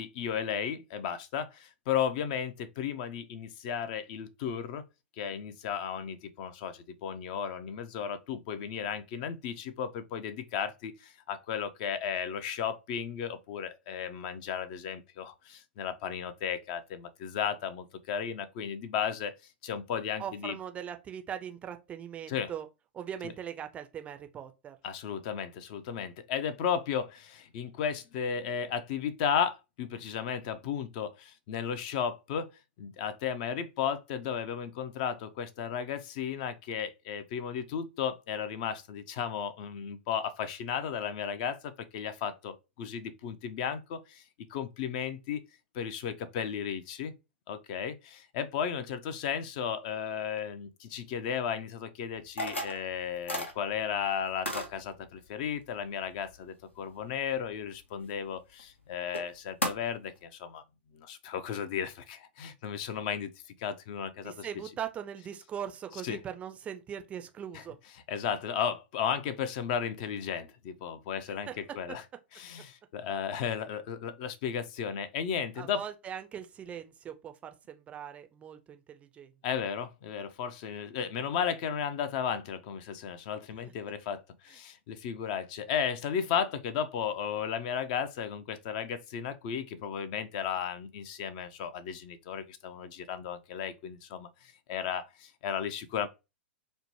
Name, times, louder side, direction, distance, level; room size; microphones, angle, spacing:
voice 1, 0.0-4.8 5.2-19.3 19.6-20.6 22.3-22.5 23.2-23.3 24.8-32.5 32.8-44.2 44.5-45.4 45.7-47.1 47.5-60.6 60.9-63.3 63.6-64.5 66.0-66.2 68.1-71.5 71.7-72.0 72.4-75.8 79.4-96.1, left 8 dB, 45° left, 0.4 m, -34 dB
voice 2, 20.2-22.7 22.9-24.8 64.2-67.8 71.5-71.6 75.6-79.3 84.5-84.6, right 9 dB, 20° right, 0.4 m, -40 dB
sound 1, 52.4-52.8 53.3-53.5 54.5-54.7 58.6-58.7 59.1-59.2 59.6-59.7, left 1 dB, 80° left, 0.7 m, -32 dB
3.0 x 2.0 x 2.7 m
figure-of-eight pair, 100°, 6 cm